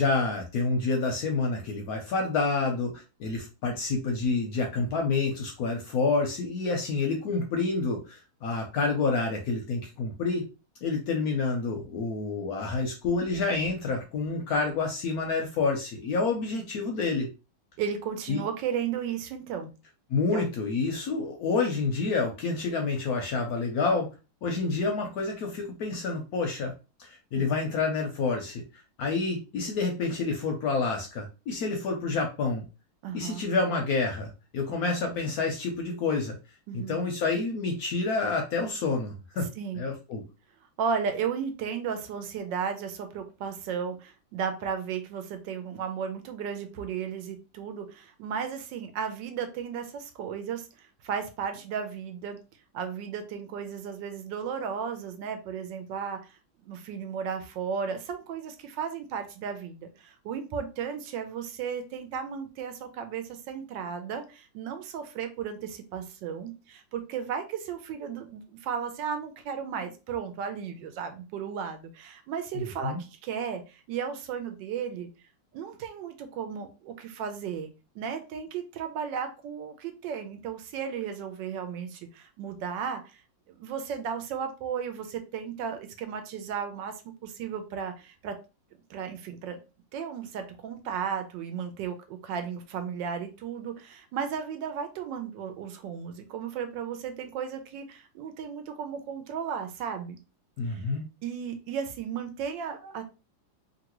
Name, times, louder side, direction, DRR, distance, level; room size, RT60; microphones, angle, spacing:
voice 1, 0.0-10.5 10.8-17.3 18.3-18.4 20.1-24.1 24.4-26.7 27.0-28.6 29.0-32.6 33.1-36.4 36.7-39.5 39.8-40.2 72.5-73.0 100.6-101.0, left 4 dB, 70° left, 3 dB, 0.9 m, -28 dB
voice 2, 17.8-19.7 20.3-20.4 27.4-27.5 33.0-33.4 34.8-34.9 36.7-37.0 39.6-39.8 40.8-52.4 52.7-56.2 56.6-75.1 75.5-77.7 77.9-83.0 83.5-88.3 88.9-89.6 89.9-100.2 100.7-100.8 101.2-103.0, right 7 dB, 80° right, 7 dB, 1.3 m, -34 dB
3.0 x 2.6 x 2.9 m, 0.30 s
omnidirectional pair, 2.0 m